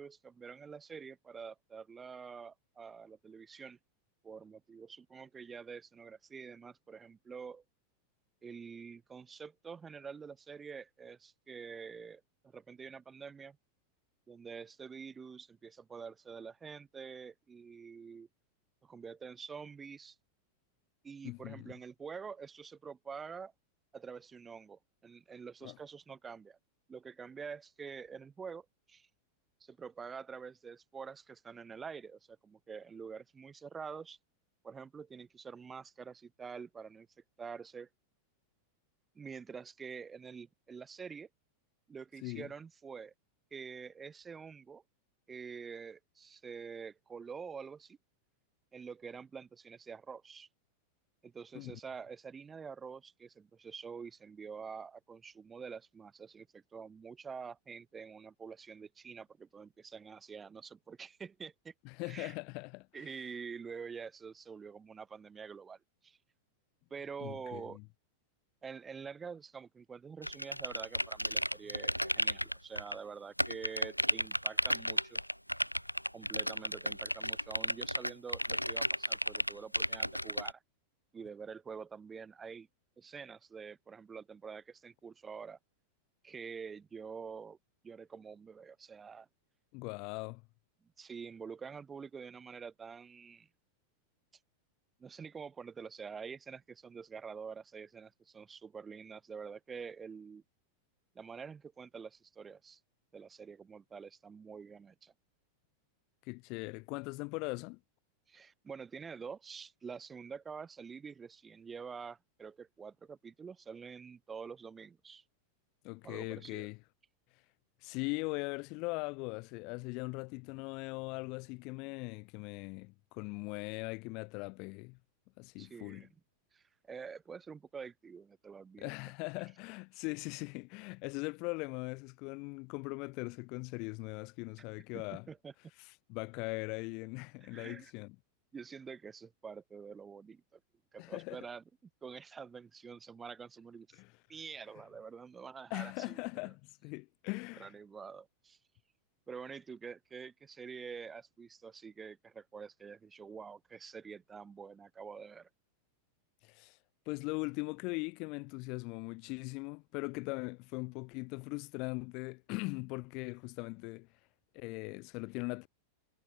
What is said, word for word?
cambiaron en la serie para adaptarla a la televisión por motivos, supongo que ya de escenografía y demás. Por ejemplo, el concepto general de la serie es que de repente hay una pandemia donde este virus empieza a apoderarse de la gente y los convierte en zombies. Y, uh-huh. por ejemplo, en el juego esto se propaga a través de un hongo. En, en los dos ah. casos no cambia. Lo que cambia es que en el juego se propaga a través de esporas que están en el aire. O sea, como que en lugares muy cerrados, por ejemplo, tienen que usar máscaras y tal para no infectarse. Mientras que en, el, en la serie lo que sí. hicieron fue que ese hongo eh, se coló o algo así en lo que eran plantaciones de arroz. Entonces mm. esa, esa harina de arroz que se procesó y se envió a, a consumo de las masas infectó a mucha gente en una población de China, porque todo empieza en Asia, no sé por qué. Y luego ya eso se volvió como una pandemia global. Pero okay. en, en largas, como que en cuentas resumidas, la verdad que para mí la serie es genial. O sea, de verdad que te impacta mucho. Completamente te impacta mucho, aún yo sabiendo lo que iba a pasar, porque tuve la oportunidad de jugar y de ver el juego también. Hay escenas de, por ejemplo, la temporada que está en curso ahora, que yo lloré como un bebé. O sea, wow. Si involucran al público de una manera tan... No sé ni cómo ponértelo. O sea, hay escenas que son desgarradoras, hay escenas que son súper lindas. De verdad que el, la manera en que cuentan las historias de la serie como tal está muy bien hecha. Qué chévere. ¿Cuántas temporadas son? Bueno, tiene dos. La segunda acaba de salir y recién lleva, creo que cuatro capítulos. Salen todos los domingos. Ok, ok. Sí, voy a ver si lo hago. Hace, hace ya un ratito no veo algo así que me, que me conmueva y que me atrape así sí. full. Eh, puede ser un poco adictivo, te lo advierto. Sí, sí, sí. Ese es el problema a veces con comprometerse con series nuevas que uno sabe que va, va a caer ahí en, en la adicción. Yo siento que eso es parte de lo bonito, que te vas a esperar con esa atención semana con semana y dices, mierda, de verdad me van a dejar así. Sí. Animado. Pero bueno, ¿y tú qué, qué, qué serie has visto así que, que recuerdas que hayas dicho, wow, qué serie tan buena acabo de ver? Pues lo último que vi que me entusiasmó muchísimo, pero que también fue un poquito frustrante porque justamente eh, solo tiene una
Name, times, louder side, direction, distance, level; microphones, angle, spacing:
voice 1, 0.0-3.8 4.2-7.6 8.4-13.6 14.3-18.3 18.8-20.2 21.0-23.5 23.9-26.6 26.9-29.1 29.6-34.2 34.6-37.1 37.4-37.9 39.2-41.3 41.9-43.1 43.5-44.8 45.3-48.0 48.7-50.5 51.2-61.7 62.0-62.3 62.9-65.8 66.0-66.2 66.9-67.8 68.6-75.2 76.1-80.6 81.1-82.7 83.0-85.6 86.2-87.6 87.8-89.3 90.8-93.5 95.0-100.4 101.2-102.8 103.1-105.1 108.3-115.2 116.0-116.7 125.6-126.1 126.5-128.9 134.9-135.5 137.4-137.9 138.5-140.6 140.9-141.6 142.0-144.0 144.3-146.2 147.6-148.6 149.3-155.5, right 6 dB, 15° right, 3.8 m, -47 dB
voice 2, 21.2-21.7 25.6-25.8 42.2-42.5 51.5-51.8 61.8-63.1 67.2-67.8 89.7-90.4 106.2-107.8 115.8-116.8 117.3-117.4 117.8-125.0 125.4-126.1 128.8-135.3 135.8-138.2 141.0-141.4 143.9-144.1 145.7-147.7 156.4-156.8 157.1-164.1 164.5-165.7, left 29 dB, 45° left, 0.6 m, -40 dB
sound 1, 70.2-73.0 73.4-80.5, equal, 90° left, 0.6 m, -33 dB
figure-of-eight pair, 90°, 0 cm